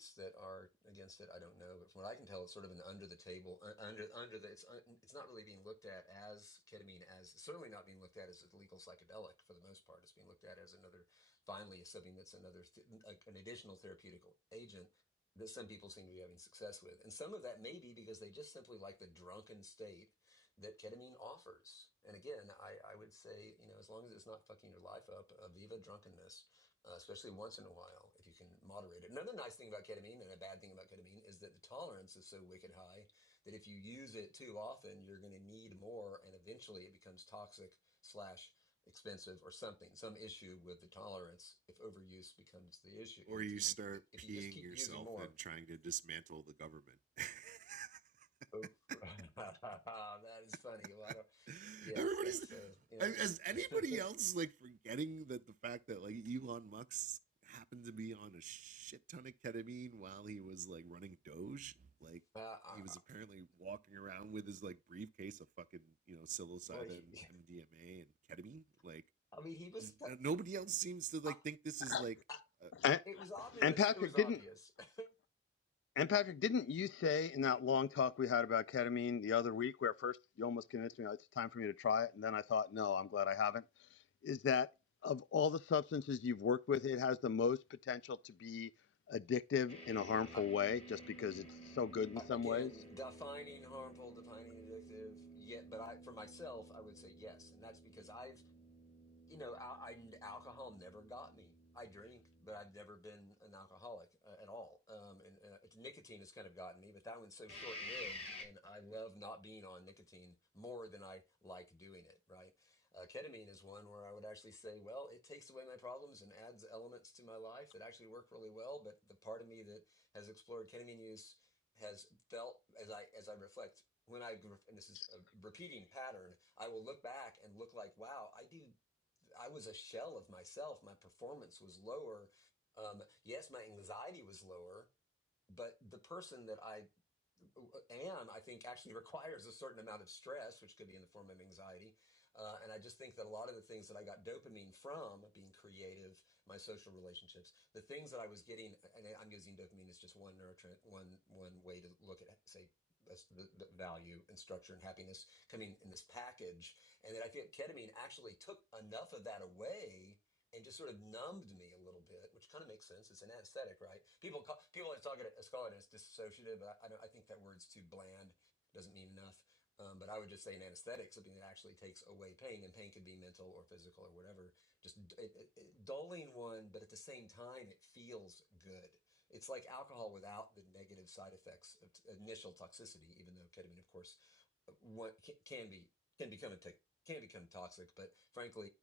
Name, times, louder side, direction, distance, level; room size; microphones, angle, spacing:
voice 1, 0.0-14.9 15.4-43.7 44.2-45.3 48.5-53.1 53.5-54.0 62.3-63.0 66.7-67.3 69.3-70.2 71.3-71.4 72.3-72.4 73.1-75.1 90.3-90.5 92.2-98.4 99.3-121.5 121.7-123.7 124.1-128.7 129.2-134.9 135.5-136.9 137.4-152.7 153.0-160.2 160.5-184.4 184.8-185.9 186.2-186.7 187.1-188.7, left 1 dB, 20° left, 0.9 m, -52 dB
voice 2, 43.3-48.3 51.1-51.2 51.5-52.7 53.0-61.7 62.0-62.2 62.7-67.0 67.3-69.0 69.8-72.2, right 6 dB, 45° right, 0.4 m, -44 dB
voice 3, 73.6-74.4 76.0-83.6 84.2-84.7 85.0-87.6 87.9-88.7 89.1-92.7 124.9-125.1, left 7 dB, 75° left, 0.3 m, -36 dB
sound 1, 89.7-102.8 107.5-108.4, equal, 35° left, 1.2 m, -54 dB
11.0 x 4.8 x 2.2 m
head